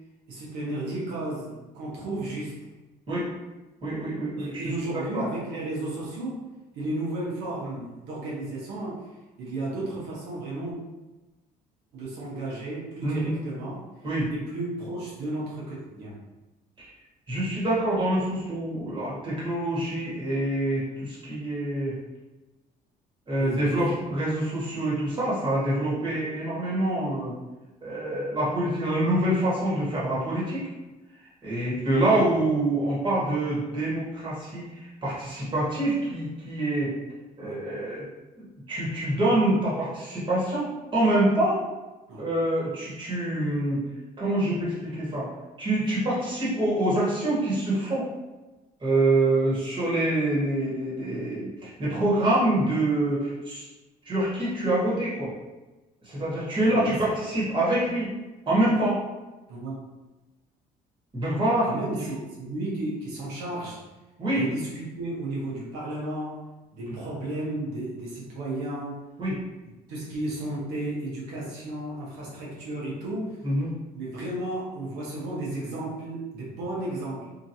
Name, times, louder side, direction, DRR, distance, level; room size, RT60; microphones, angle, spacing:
voice 1, 0.3-2.6 4.4-6.4 6.7-9.0 9.4-10.8 11.9-13.8 14.3-16.1 23.3-23.6 23.9-24.0 32.0-32.3 37.4-37.5 42.1-42.2 43.5-43.6 56.6-56.9 59.5-59.8 61.6-63.8 64.3-66.4 66.7-69.0 69.9-73.4 73.9-77.3, right 1 dB, 80° right, -5 dB, 1.1 m, -33 dB
voice 2, 3.8-5.3 13.0-13.3 14.0-14.3 16.8-16.9 17.3-21.9 23.3-27.3 27.8-30.6 31.4-36.9 37.4-38.0 38.4-41.6 42.2-43.8 44.2-45.3 45.6-48.0 48.8-53.6 54.1-55.3 56.0-58.1 58.5-59.0 61.1-62.0 64.2-64.4 69.2-69.3 73.4-73.7, right 1 dB, 30° right, -8 dB, 1.5 m, -26 dB
2.9 x 2.6 x 2.7 m, 1.1 s
cardioid pair, 110°, 17 cm